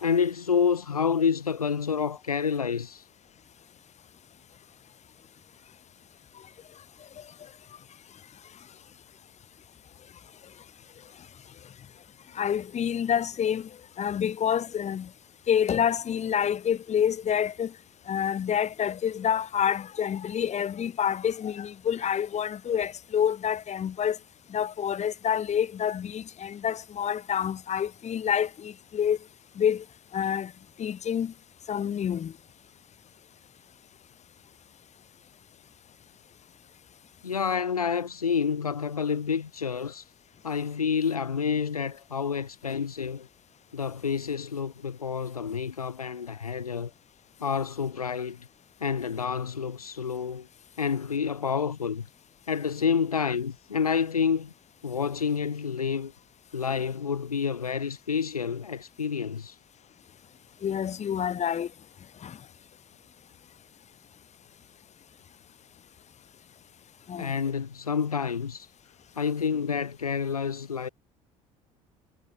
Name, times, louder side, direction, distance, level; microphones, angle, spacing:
voice 1, 0.0-3.0 37.2-40.0 40.4-43.3 43.7-46.9 47.4-48.5 48.8-50.5 50.8-52.1 52.5-54.5 54.8-56.1 56.5-59.5 67.2-68.7 69.1-70.9, left 6 dB, 80° left, 1.6 m, -28 dB
voice 2, 12.3-13.7 14.0-15.1 15.5-17.7 18.1-24.2 24.5-29.2 29.6-29.8 30.1-30.5 30.8-31.3 31.7-32.3 60.6-61.7 62.2-62.4 67.1-67.3, left 8 dB, 35° left, 3.0 m, -27 dB
figure-of-eight pair, 60°, 19 cm